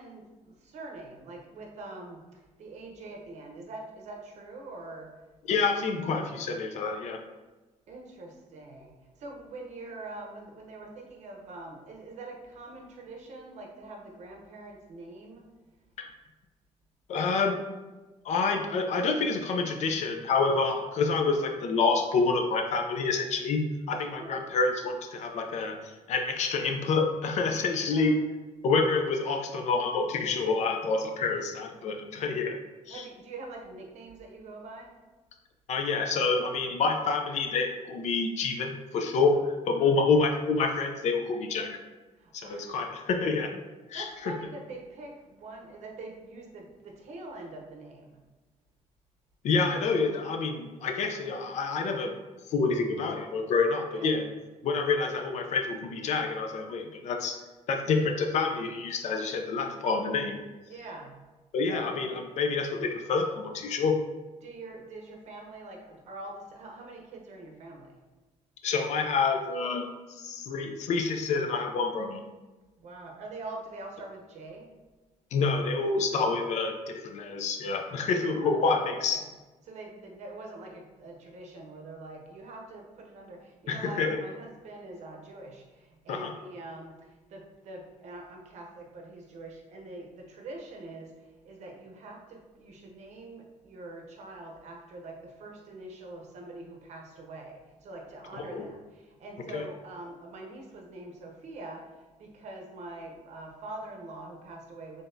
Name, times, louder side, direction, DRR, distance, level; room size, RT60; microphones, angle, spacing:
voice 1, 0.0-5.1 7.9-15.4 24.1-24.4 27.8-28.1 32.9-34.9 39.3-39.4 39.7-39.9 42.1-42.7 43.9-48.2 53.9-54.1 60.7-61.2 61.7-61.9 64.4-68.0 72.8-74.7 78.3-79.3 79.6-105.0, right 2 dB, 65° right, 1 dB, 0.7 m, -44 dB
voice 2, 5.5-7.2 16.0-16.1 17.1-17.6 18.2-28.2 28.6-32.6 32.9-33.0 35.7-39.4 39.7-41.8 42.3-43.5 43.9-44.3 49.4-52.1 52.5-54.3 54.6-57.4 57.7-60.4 61.5-64.0 68.6-72.2 75.3-79.2 83.7-84.2 86.1-86.3 98.5-98.7 99.5-99.6, left 4 dB, 65° left, 4 dB, 0.5 m, -28 dB
3.9 x 3.4 x 2.6 m, 1.2 s
cardioid pair, 155°, 13 cm